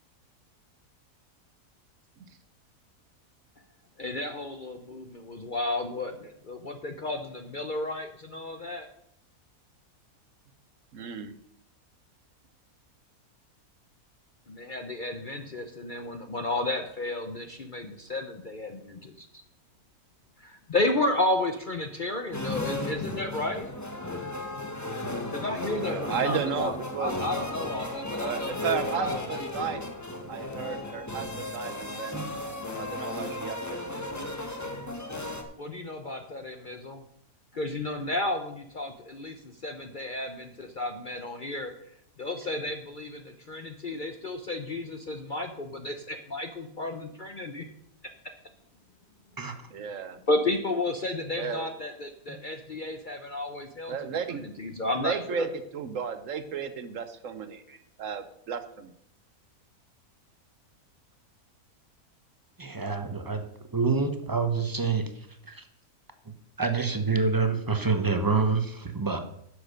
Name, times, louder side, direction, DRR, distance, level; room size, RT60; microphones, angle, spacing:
voice 1, 4.0-8.9 14.5-19.3 20.4-23.6 25.3-26.7 27.0-29.7 35.6-37.0 37.5-41.7 42.2-47.7 50.3-55.5, left 2 dB, 45° left, 6 dB, 0.7 m, -32 dB
voice 2, 10.9-11.3 25.9-27.1 28.2-29.8 30.3-32.3 32.8-33.8 49.7-50.2 51.3-51.7 53.9-54.4 55.0-57.6 58.0-58.9, right 7 dB, 60° right, 11 dB, 1.0 m, -33 dB
sound 1, 22.3-35.4, left 2 dB, 15° left, 1.0 m, -35 dB
voice 3, 62.6-63.4 63.7-65.6 66.6-69.2, right 4 dB, 15° right, 7 dB, 0.8 m, -27 dB
10.0 x 6.5 x 6.4 m, 0.73 s
omnidirectional pair, 1.6 m